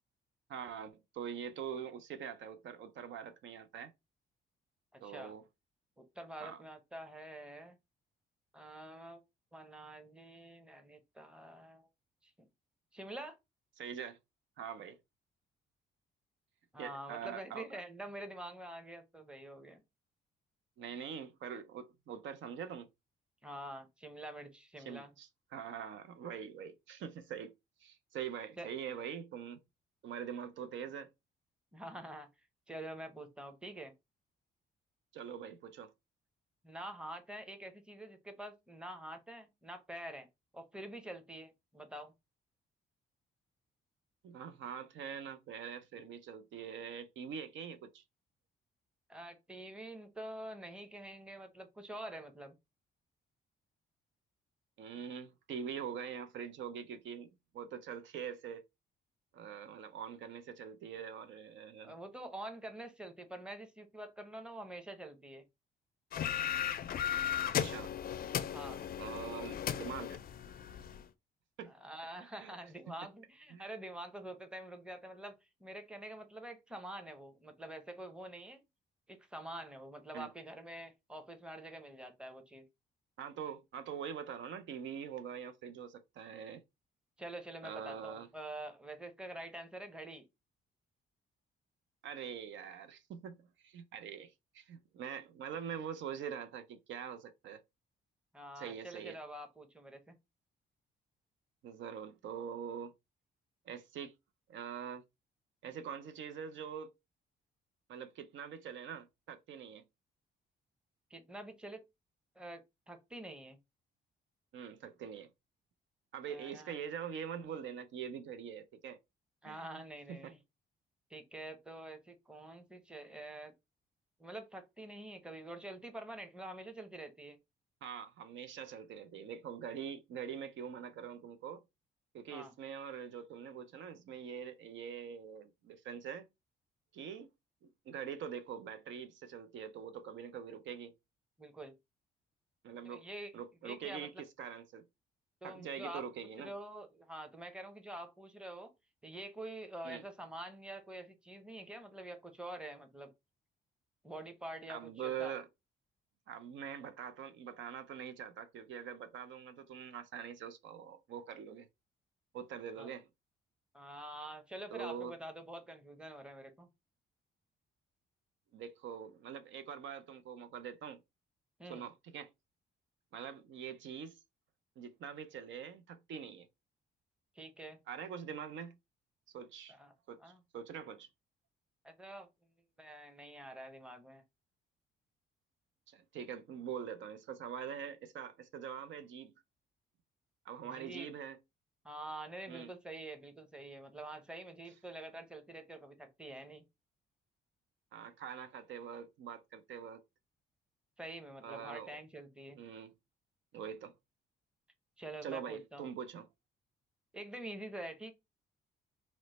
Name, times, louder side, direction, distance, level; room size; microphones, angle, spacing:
voice 1, 0.5-3.9 5.0-5.4 6.4-6.6 13.8-14.2 14.6-15.0 16.8-17.6 20.8-22.9 24.8-27.5 27.8-29.6 30.0-31.1 35.1-35.9 44.2-48.0 54.8-58.6 59.3-61.9 67.6-67.9 69.0-70.2 71.6-71.7 72.4-72.6 73.5-73.7 80.1-80.3 83.2-86.6 87.6-88.3 92.0-93.4 93.6-97.6 98.6-99.2 101.6-102.9 103.7-104.1 104.5-105.0 105.6-106.9 107.9-109.8 114.5-115.3 116.1-119.0 119.4-119.8 120.1-120.2 127.8-131.6 132.1-136.3 136.9-137.3 137.6-140.9 142.6-143.1 143.3-144.8 145.4-146.5 149.8-150.0 154.7-155.5 156.3-161.7 162.3-163.1 164.7-165.1 168.5-171.0 171.6-172.3 173.1-174.2 174.8-176.5 177.9-178.8 179.3-179.8 180.1-181.1 185.9-189.3 190.5-191.4 192.5-192.7 197.9-200.0 201.4-201.9 202.6-202.9 203.5-203.9 205.2-206.3, right 8 dB, 70° right, 0.5 m, -44 dB
voice 2, 4.9-5.3 6.0-7.8 8.5-9.2 9.5-11.9 12.2-12.5 12.9-13.4 16.7-19.8 23.4-25.1 28.6-28.7 31.7-32.3 32.7-33.9 36.6-40.3 40.5-42.1 49.1-52.5 61.8-65.4 68.5-68.8 71.7-78.6 79.1-82.6 87.2-90.2 98.3-100.2 111.1-111.8 112.4-112.6 112.9-113.6 116.3-116.8 119.4-120.4 121.1-123.5 124.2-127.4 132.3-132.5 141.4-141.7 142.8-143.3 143.6-144.2 145.4-146.0 146.4-148.7 149.0-153.1 154.0-155.3 162.8-162.9 163.7-166.7 171.6-171.9 177.3-177.8 179.7-179.9 180.2-180.4 181.8-182.3 182.8-184.2 190.6-191.1 191.8-196.6 201.0-202.6 205.0-205.9 207.1-208.1, right 1 dB, 5° right, 0.7 m, -47 dB
sound 1, 66.1-71.0, left 9 dB, 50° left, 0.4 m, -36 dB
3.0 x 2.1 x 4.0 m
cardioid pair, 90°, 20 cm